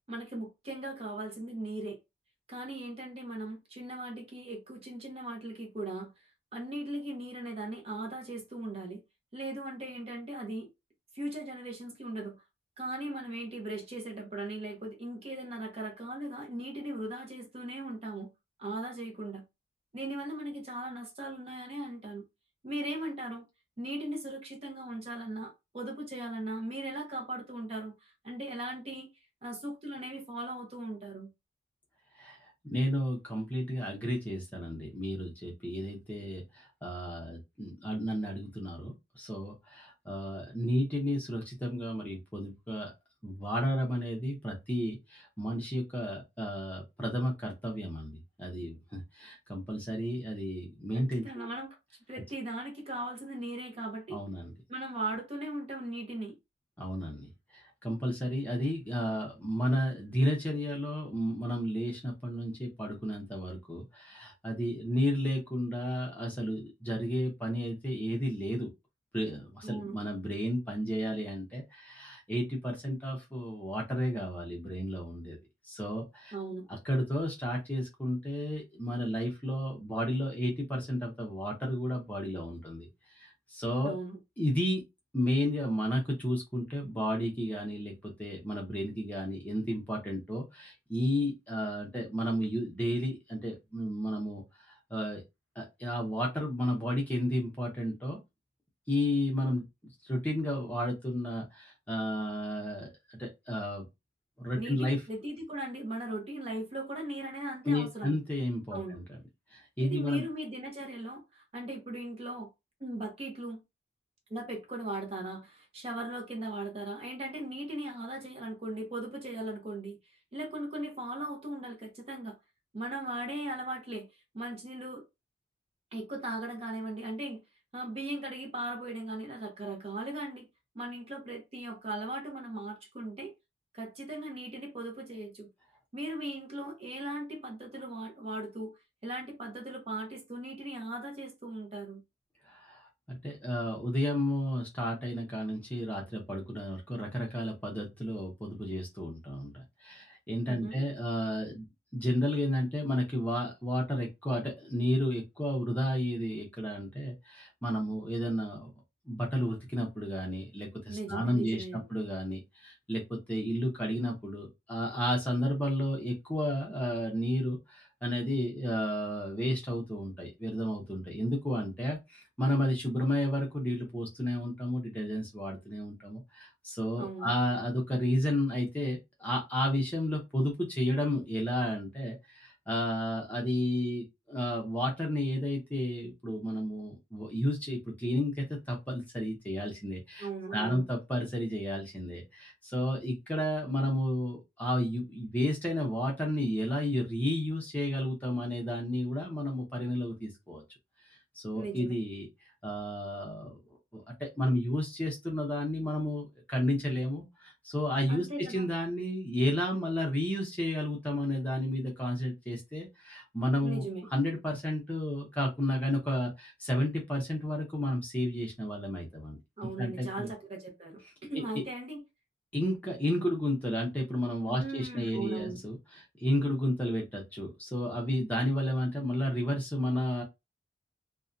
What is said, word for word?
మనకి ముఖ్యంగా కావాల్సింది నీరే. కానీ ఏంటంటే మనం చిన్న వాటికి ఎక్కువ చిన్న చిన్న వాటిలకి కూడా అన్నిట్లికి నీరనే దాన్ని ఆదా చేస్తూ ఉండాలి. లేదు అంటే ఏంటంటే అది ఫ్యూచర్ జనరేషన్స్‌కి ఉండదు. కానీ మనం ఏంటి బ్రష్ చేసేటప్పుడని లేకపోతే ఇంకేదన్నా రకరకాలుగా నీటిని వృధా చేస్తూనే ఉంటాము. ఆదా చేయకుండా. దీనివల్ల మనకి చాలా నష్టాలున్నాయనే అంటాను. మీరేమంటారు? నీటిని సురక్షితంగా ఉంచాలన్నా, పొదుపు చేయాలన్నా మీరెలా కాపాడుతూ ఉంటారు? అంటే ఎలాంటి ఆహ్, సూక్తులనేవి ఫాలో అవుతూ ఉంటారు? నేను కంప్లీట్‌గా అగ్రీ చేస్తానండి. మీరు చెప్పి ఏదైతే ఆహ్, హ్మ్, నన్ను అడుగుతున్నారో. సో, ఆహ్, నీటిని సురక్షితంగా మరియు పొదుపుగా వాడడం అనేది ప్రతి మనిషి యొక్క ఆహ్, ప్రథమ కర్తవ్యం అండి. అది కంపల్సరీ అది మెయింటైన్ ఖచ్చితంగా. మనం ప్రతి దానికి కావాల్సింది నీరే కాబట్టి, అవునండి. మనం వాడుతూనే ఉంటాం నీటిని. అవునండి. కంపల్సరీ అది ఆహ్, మన దినచర్యలో హ్మ్, మనం లేచినప్పటి నుంచి పడుకునేంత వరకు అది నీరు లేకుండా అసలు జరిగే పని అయితే ఏది లేదు. బ్రె అసలు అవును. మన బ్రెయిన్ పనిచేయాలి అంటే ఎనభై శాతం ఆఫ్ వాటరే కావాలి బ్రెయిన్‌లో ఉండేది. సో, అవును. అక్కడితో స్టార్ట్ చేసుకుంటే మన లైఫ్‌లో బాడీలో ఎనభై శాతం ఆఫ్ ద వాటర్ కూడా బాడీలో ఉంటుంది. సో, అవును. ఇది మెయిన్‌గా మనకు చూసుకుంటే బాడీకి గాని, లేకపోతే మన బ్రెయిన్‌కి గాని ఎంత ఇంపార్టెంటో ఈ ఆహ్, అంటే మనము యు డైలీ అంటే హ్మ్, మనము ఆహ్, ఆహ్, ఆ వాటర్ మన బాడీకి ఎంత ఇంపార్టెంటో ఈ మనం రొటీన్‌గా వాడుతున్న ఆహ్, అంటే ఆహ్, రొటీన్ నీటిని లైఫ్ ప్రతీది కూడా అండి. మన రొటీన్ లైఫ్‌లో కూడా నీరనేది అంతే ని అవసరం. అంతే అవును. ఇంపార్టెంట్ అండి. ఇది ఇది మనం మీరు మీ దినచర్యలో అంటే ఇప్పుడు ఇంట్లో హ్మ్, బకెట్లు ఇలా పెట్టుకొని వాడతారా? షవర్‌లో కింద వాడతారా? ఏంటంటే నీటిని ఆదా చేయాలనుకోండి, పొదుపు చేయాలనుకోండి, ఇలా కొన్ని కొన్ని ఫాలో అవుతూ ఉండాలి ఖచ్చితంగా. మనం వాడే అలవాట్లే మంచినీళ్ళు ఎక్కువ తాగడం కానివ్వండి, అంటే ఆహ్, బియ్యం కడిగి పారబోయడం గాని, ఇలా రకరకాలుగా అండి. మన ఇంట్లో ప్రతి ఒక్క అలవాటు మనం మార్చుకుంటే ఖచ్చితంగా నీటిని పొదుపు చేయొచ్చు. మీరు మీ ఇంట్లో ఎలాంటి పద్ధతులు వా వాడుతూ, ఎలాంటి పద్ధతులు పాటిస్తూ నీటిని ఆదా చేస్తూ ఉంటారు? అంటే ఆహ్, ఉదయము స్టార్ట్ అయిన కాడ్నుంచి రాత్రి పడుకునే వరకు రకరకాల పద్ధతిలో పొదుపు చేస్తూ ఉంటా ఉంటా. హుహు. ఏంటంటే ఆహ్, జనరల్‌గా ఏందంటే మనకి వా వాటర్ ఎక్కువ అంటే నీరు ఎక్కువ వృధా అయ్యేది ఎక్కడ అంటే, మనము ఏదన్నా బట్టలు ఉతికినప్పుడు గానీ, లేకపోతే నిజమే. స్నానం నిజమే. జేసినప్పుడు గానీ, లేకపోతే ఇల్లు కడిగినప్పుడు ఆహ్, ఆ సందర్భాల్లో ఎక్కువ ఆహ్, నీరు అనేది ఆహ్, వేస్ట్ అవుతూ ఉంటాయి. వ్యర్థం అవుతుంటాయి. ఎందుకు అంటే మనం అది శుభ్రమయ్యే వరకు నీళ్లు పోస్తూనే ఉంటాము. డిటర్జెంట్స్ వాడుతూనే ఉంటాము. సో, అవును. ఆహ్, అదొక రీజన్ అయితే ఆ ఆ విషయంలో పొదుపు చేయడం ఎలా అంటే ఆహ్, అది ఆహ్, వాటర్‌ని ఏదైతే ఇప్పుడు మనము వ యూజ్ చే ఇప్పుడు క్లీనింగ్‌కైతే తప్పనిసరి చేయాల్సిందే. అవును. స్నానం అవును. తప్పనిసరి చేయాల్సిందే. సో, ఇక్కడ మనము ఆ యు వేస్ట్ అయిన వాటర్‌ని ఎలా యు రీయూజ్ చేయగలుగుతాం అనే దాన్ని గూడా మనము పరిగణలోకి తీసుకోవచ్చు. సో, నిజమే. ఇది ఆహ్, అంటే మనం యూజ్ చేస్తున్న దాన్ని మనము ఖండించలేము. సో, ఆ యూజ్ అంతే చేసిన కదా! దాన్ని ఎలా మళ్ళా రీయూజ్ చేయగలుగుతాం అనే దాని మీద కాన్సంట్రేట్ చేస్తే మనము నిజమే. వంద శాతం కాకున్నా గానీ ఒక డెబ్బై శాతం వరకు మనం సేవ్ చేసిన వాళ్ళమైతామండి. ఎట్లా అవునండి. అంటే చాలా ఇప్పుడు చక్కగా చెప్పారు. ఎ ఎ అయితే అండి ఇంకా ఇంకుడు గుంతలు అంటే ఇప్పుడు మనం వాష్ చేసిన హ్మ్. అవునవును. ఏరియాస్ ఇంకుడు గుంతలు పెట్టొచ్చు. సో, అవి దానివల్ల ఏమంటే మళ్ళా రివర్స్ మన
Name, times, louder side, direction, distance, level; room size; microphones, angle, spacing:
voice 1, 0.1-2.0 2.5-6.1 6.5-9.0 9.3-10.7 11.1-12.4 12.8-18.3 18.6-19.4 19.9-22.2 22.6-23.4 23.8-29.1 29.4-31.3 50.9-51.7 52.1-54.2 54.7-56.3 69.6-70.0 76.3-76.7 83.8-84.2 104.5-108.2 108.7-109.0 109.8-112.5 112.8-113.6 114.3-122.4 122.7-124.1 124.3-125.0 125.9-127.4 127.7-130.5 130.7-133.3 133.7-135.5 135.9-142.0 150.4-150.8 160.9-161.9 177.0-177.3 190.2-190.9 201.5-202.0 208.1-208.7 213.6-214.1 219.6-221.0 221.3-222.0 224.5-225.6, right 2 dB, 30° right, 0.6 m, -38 dB
voice 2, 32.7-42.9 43.2-51.5 54.1-54.5 56.8-68.7 69.1-75.4 75.6-76.3 76.7-82.9 83.2-84.0 84.4-84.8 85.1-95.2 95.6-98.2 98.9-99.6 100.0-103.8 104.4-105.0 107.6-109.0 109.5-110.2 142.5-151.7 151.9-158.7 159.1-200.6 201.3-202.3 202.6-203.6 203.9-213.8 214.1-219.4 219.8-220.3 221.3-221.6 222.5-230.2, equal, 10° left, 0.6 m, -32 dB
2.6 x 2.1 x 2.4 m
head